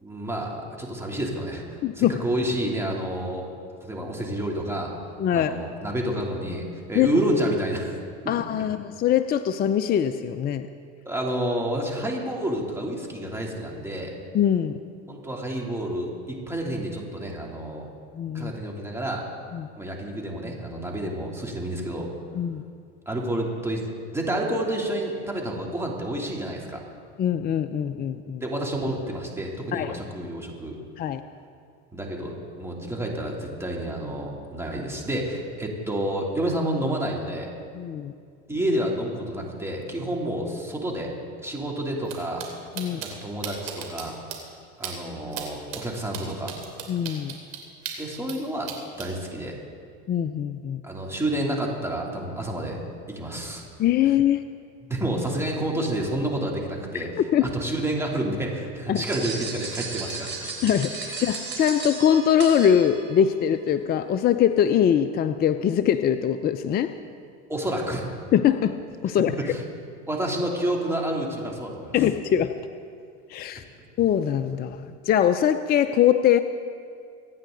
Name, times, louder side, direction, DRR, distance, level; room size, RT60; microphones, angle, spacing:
voice 1, 0.0-3.5 3.8-4.9 5.3-8.0 11.0-14.1 15.1-17.9 18.3-19.2 19.8-22.1 23.1-23.8 24.1-26.8 28.4-30.8 31.9-37.5 38.5-41.1 41.4-42.4 43.0-44.1 44.8-46.5 48.0-48.7 49.0-49.6 50.8-52.8 53.1-53.6 54.9-57.1 57.4-60.5 67.5-68.0 69.5-69.6 70.1-72.0, right 1 dB, 5° right, -2 dB, 3.0 m, -29 dB
voice 2, 1.8-2.2 5.2-5.5 6.9-7.1 8.3-10.7 14.3-14.8 18.1-18.5 19.5-19.7 22.3-22.6 27.2-28.4 29.7-30.0 31.0-31.2 37.7-38.1 42.8-43.0 46.9-47.3 50.1-50.8 53.8-54.4 56.9-57.0 57.3-57.5 58.9-59.0 60.6-66.9 68.3-68.7 69.0-69.3 71.9-72.5 73.3-73.6 74.0-76.4, left 9 dB, 30° left, 10 dB, 0.5 m, -22 dB
sound 1, 42.0-42.1 42.4-42.5 42.8-43.1 43.4-44.0 44.3-44.4 44.8-44.9 45.3-45.4 45.7-48.4 48.7-49.1, right 10 dB, 50° right, 3.0 m, -35 dB
sound 2, 59.0-63.2, right 4 dB, 30° right, 3.7 m, -35 dB
25.0 x 9.2 x 3.9 m, 2.2 s
hypercardioid pair, 95°, 33 cm